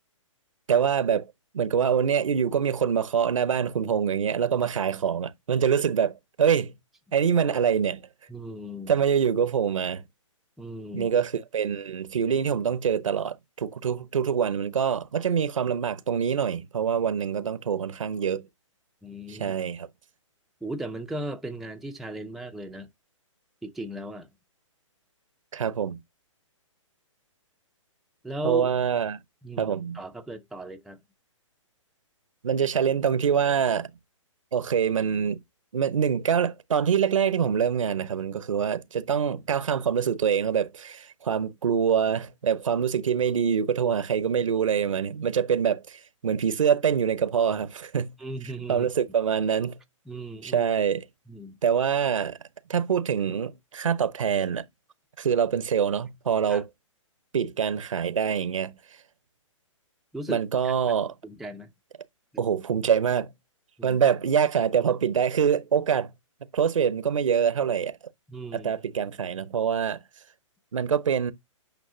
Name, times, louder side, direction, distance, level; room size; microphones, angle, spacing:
voice 1, 0.7-6.7 7.1-8.0 8.9-10.0 10.9-18.5 19.3-19.9 25.5-26.0 28.4-29.2 29.6-30.0 32.4-33.9 34.5-35.4 35.7-48.1 48.7-49.8 50.4-51.1 51.6-52.4 52.7-54.7 55.2-56.7 57.3-58.8 60.3-61.1 62.4-63.3 63.8-66.1 66.5-68.0 68.5-70.0 70.7-71.3, right 7 dB, 75° right, 0.9 m, -25 dB
voice 2, 8.3-9.0 10.6-11.1 19.0-19.5 20.6-22.9 23.6-24.3 28.2-28.7 29.4-31.0 48.2-48.9 50.1-50.7 51.3-51.5 56.5-56.6 60.1-60.7 61.2-61.7 62.3-62.4 63.8-64.0 68.3-68.7, right 1 dB, ahead, 0.5 m, -37 dB
9.1 x 5.4 x 2.6 m
hypercardioid pair, 135°, 17 cm